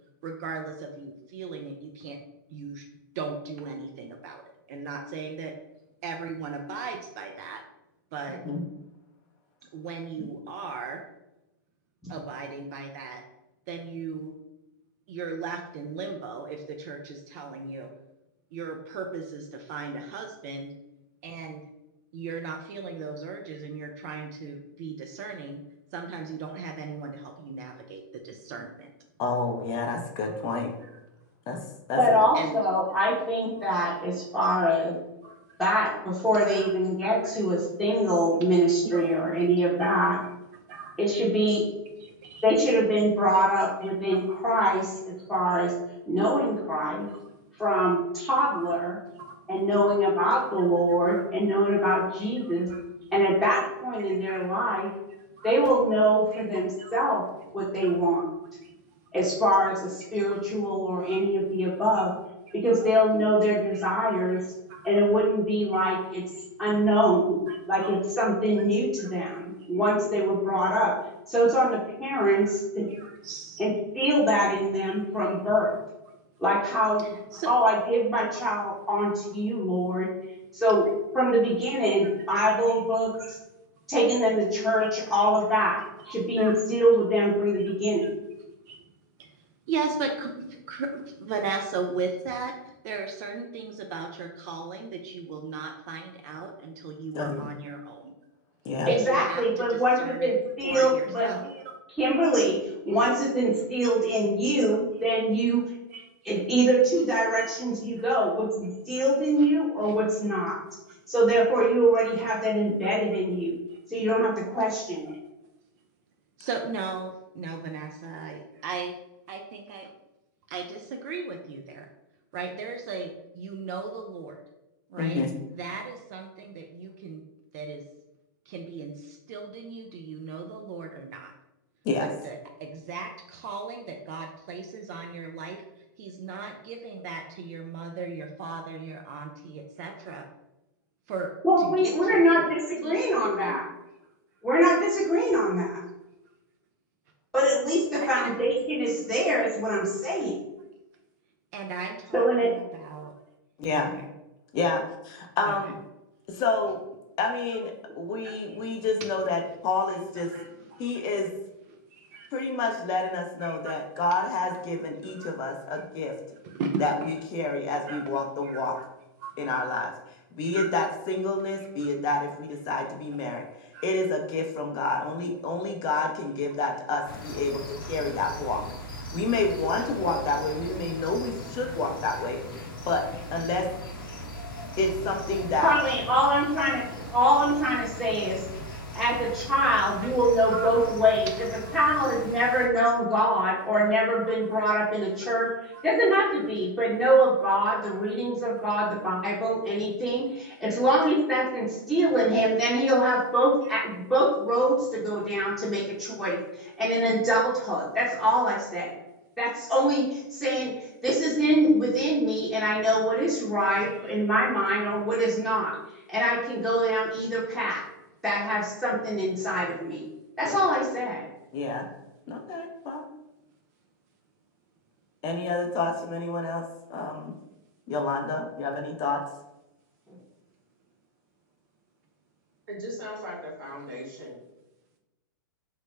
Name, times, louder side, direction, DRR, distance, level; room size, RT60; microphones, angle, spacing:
voice 1, 0.2-2.2 2.5-2.9 3.2-4.4 4.7-5.5 6.0-7.6 8.1-8.4 9.7-11.0 12.1-13.2 13.7-14.3 15.1-17.9 18.5-20.7 21.2-21.6 22.1-25.6 25.9-28.9 30.8-30.9 32.3-32.6 33.6-34.0 34.6-34.7 35.2-35.6 36.5-36.7 37.2-37.3 37.9-38.0 38.5-39.4 40.0-40.2 40.7-41.0 42.0-42.5 43.3-43.4 43.8-44.2 47.1-47.2 48.5-48.7 49.2-49.4 50.6-50.7 51.0-51.2 52.4-53.1 54.3-54.5 55.4-55.6 56.3-56.4 56.8-56.9 57.8-57.9 58.6-58.7 60.3-60.4 61.0-61.2 62.0-62.1 62.7-63.3 63.7-63.9 64.3-64.4 64.7-64.9 67.5-67.9 72.4-72.5 72.9-73.6 74.8-75.3 77.0-77.5 78.3-78.4 80.9-81.0 82.5-82.8 83.2-83.3 84.8-84.9 86.1-86.6 88.0-88.1 88.7-88.8 89.2-89.3 89.7-98.1 98.9-100.3 100.6-102.1 102.9-103.0 103.9-104.0 105.3-105.4 105.9-106.3 107.4-107.5 108.0-108.1 108.9-109.0 109.4-109.5 109.8-110.0 110.9-111.0 112.2-112.3 113.7-113.8 116.4-119.0 119.3-119.9 120.5-121.9 122.3-124.4 124.9-125.2 125.5-127.2 127.5-127.8 128.5-131.3 132.0-135.6 136.0-140.2 141.1-141.3 141.6-142.5 142.8-143.6 147.9-148.3 151.5-153.1 153.7-154.1 155.5-155.6 158.2-158.6 160.3-160.9 161.7-162.3 163.4-164.1 164.5-164.6 165.0-165.3 166.4-167.1 167.9-168.0 168.4-168.9 169.2-169.3 169.7-169.8 170.4-170.9 171.6-171.9 173.7-173.8 176.9-177.1 185.8-186.2 186.6-186.8 188.6-188.8 189.0-189.2 190.0-190.1 190.5-190.9 191.6-191.8 192.0-192.1 192.8-192.9 193.6-193.7 194.2-194.6 195.7-195.9 203.6-203.7 213.8-214.0, right 4 dB, 50° right, 4 dB, 0.4 m, -37 dB
voice 2, 8.3-8.6 29.2-30.7 31.5-31.6 31.9-32.0 97.1-97.5 98.6-98.9 125.0-125.3 131.8-132.1 153.6-153.9 154.5-155.7 156.3-156.8 157.2-160.3 160.8-161.3 162.3-166.1 166.8-168.7 169.4-169.9 170.4-173.5 173.8-178.6 178.9-182.4 182.9-183.7 184.8-185.8 220.4-220.6 221.5-221.9 222.3-223.0 225.2-226.6 226.9-227.4 227.9-229.2, left 3 dB, 35° left, 3 dB, 0.6 m, -29 dB
voice 3, 32.0-34.9 35.6-40.2 41.0-41.6 42.4-45.7 46.1-47.1 47.6-49.0 49.5-52.7 53.1-54.9 55.4-57.2 57.5-58.2 59.1-62.1 62.5-64.4 64.8-66.2 66.6-67.4 67.7-70.9 71.3-72.9 73.6-73.7 73.9-75.7 76.4-77.0 77.5-80.1 80.5-80.8 81.1-83.4 83.9-85.8 86.0-88.1 98.9-101.4 102.0-105.6 106.2-110.6 111.1-113.5 113.9-115.1 141.4-143.6 144.4-145.8 147.3-150.4 152.1-152.5 185.6-188.4 188.9-191.3 191.7-208.9 209.4-215.7 216.1-217.8 218.2-220.0 220.4-221.3, right 1 dB, ahead, -10 dB, 0.8 m, -24 dB
sound 1, 177.1-192.7, left 1 dB, 85° left, 0.7 m, -39 dB
voice 4, 232.7-234.4, equal, 75° right, -5 dB, 1.2 m, -38 dB
3.2 x 2.1 x 3.2 m, 0.93 s
hypercardioid pair, 115°, 11 cm